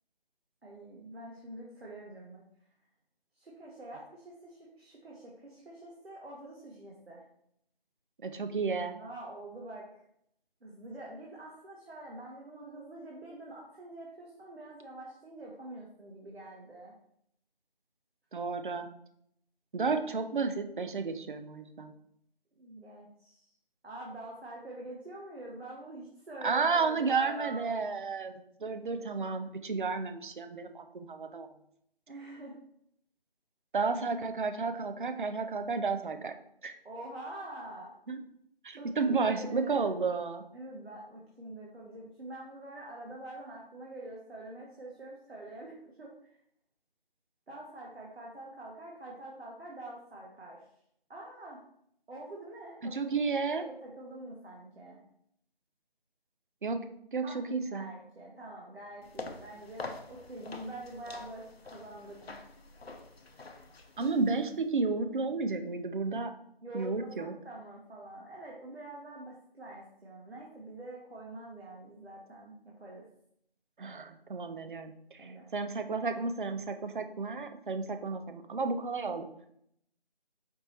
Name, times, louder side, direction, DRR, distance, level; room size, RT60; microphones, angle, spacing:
voice 1, 0.6-2.4 3.4-7.2 9.0-9.9 10.6-16.9 22.5-23.5 23.8-27.8 32.1-32.6 36.8-37.9 38.7-39.9 40.5-46.1 47.5-50.6 51.1-51.6 52.1-53.0 53.5-55.0 57.2-62.3 66.6-73.1 75.2-75.5, right 1 dB, 80° right, -3 dB, 1.2 m, -46 dB
voice 2, 8.2-8.9 18.3-18.9 19.7-21.9 26.4-28.3 28.6-31.5 33.7-36.3 36.6-36.8 38.1-38.2 38.6-40.4 52.8-53.7 56.6-56.8 57.1-57.9 64.0-66.3 66.7-67.3 73.8-79.3, right 4 dB, 55° right, 8 dB, 0.5 m, -32 dB
sound 1, 59.0-64.6, left 3 dB, 80° left, 0.7 m, -46 dB
5.1 x 2.9 x 3.0 m, 0.72 s
figure-of-eight pair, 165°, 30 cm